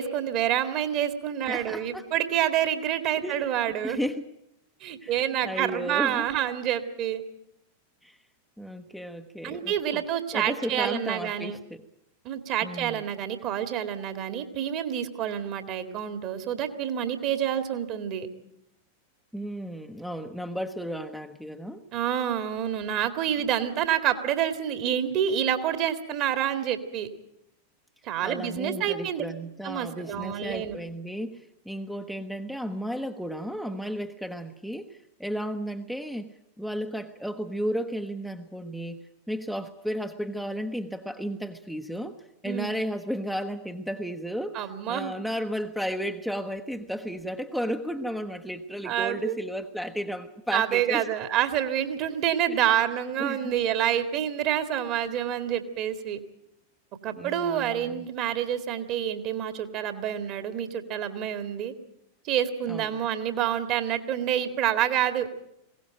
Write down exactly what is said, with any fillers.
చేసుకుంది వేరే అమ్మాయిని చేసుకున్నాడు. ఇప్పటికి అదే రిగ్రెట్ అయితాడు వాడు. ఏ నా కర్మ అయ్యో! అని జెప్పి. ఓకే. ఓకే. అంటే వీళ్ళతో చాట్ చేయాలన్నా ప్రశాంతం గాని అట్‌లీస్ట్. హ్మ్. చాట్ హ్మ్. చేయాలన్నా గాని, కాల్ చేయాలన్నా గాని ప్రీమియం తీసుకోవాలన్నమాట అకౌంట్. సో థట్ వీళ్ళు మనీ పే చేయాల్సుంటుంది. హ్మ్. అవును. నంబర్స్ రావడానికి గదా! ఆ! అవును. నాకు ఇదంతా నాకప్పుడే తెలిసింది. ఏంటి ఇలా కూడా చేస్తున్నారా అని జెప్పి. చాలా అలానే బిజినెస్ ఉంటది. అయిపోయింది ఇప్పుడంతా మొత్తం అసలు బిజినెసే ఆన్‌లైన్. అయిపోయింది. ఇంకోటేంటంటే అమ్మాయిలకు కూడా అమ్మాయిలు వెతకడానికి ఎలా ఉందంటే వాళ్ళు కట్ ఒక బ్యూరోకెళ్ళిందనుకోండి, మీకు సాఫ్ట్‌వేర్ హస్బెండ్ కావాలంటే ఇంత ప ఇంత ఫీజు, హ్మ్. ఎన్ఆర్ఐ హస్బెండ్ కావాలంటే ఇంత ఫీజు, అమ్మ! ఆహ్, నార్మల్ ప్రైవేట్ జాబ్ అయితే ఇంత ఫీజు. అంటే కొనుక్కుంటున్నామన్నమాట లిటరల్లీ గోల్డ్, అదే. సిల్వర్, ప్లాటినం అదే ప్యాకేజెస్. గదా! అసలు వింటుంటేనే దారుణంగా ఉంది. ఎలా అయిపోయిందిరా సమాజం అని జెప్పేసి. ఒకప్పుడు యాహ్! అరేంజ్ మ్యారేజెస్ అంటే ఏంటి? మా చుట్టాల అబ్బాయి ఉన్నాడు. మీ చుట్టాల అమ్మాయి ఉంది. అవును. చేసుకుందాము అన్నీ బావుంటాయి అన్నట్టుండే. ఇప్పుడు అలా గాదు.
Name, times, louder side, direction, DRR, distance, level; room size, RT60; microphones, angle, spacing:
voice 1, 0.0-4.0 4.8-7.2 9.4-11.6 12.2-18.3 21.9-27.1 28.0-29.2 29.6-30.8 42.4-42.8 44.5-45.1 48.9-49.4 50.5-56.2 57.0-61.7 62.2-65.3, right 10 dB, 40° right, 8 dB, 2.1 m, -28 dB
voice 2, 1.5-2.1 3.2-3.5 3.8-4.3 5.0-5.1 5.4-6.3 8.0-8.2 8.6-10.0 10.3-11.8 12.6-13.0 19.3-21.8 28.2-39.0 39.3-42.2 42.4-51.1 52.5-52.6 53.2-53.5 57.2-58.1 62.7-63.0, equal, ahead, 6 dB, 1.0 m, -34 dB
21.0 x 17.5 x 9.1 m, 0.82 s
figure-of-eight pair, 90°, 0 cm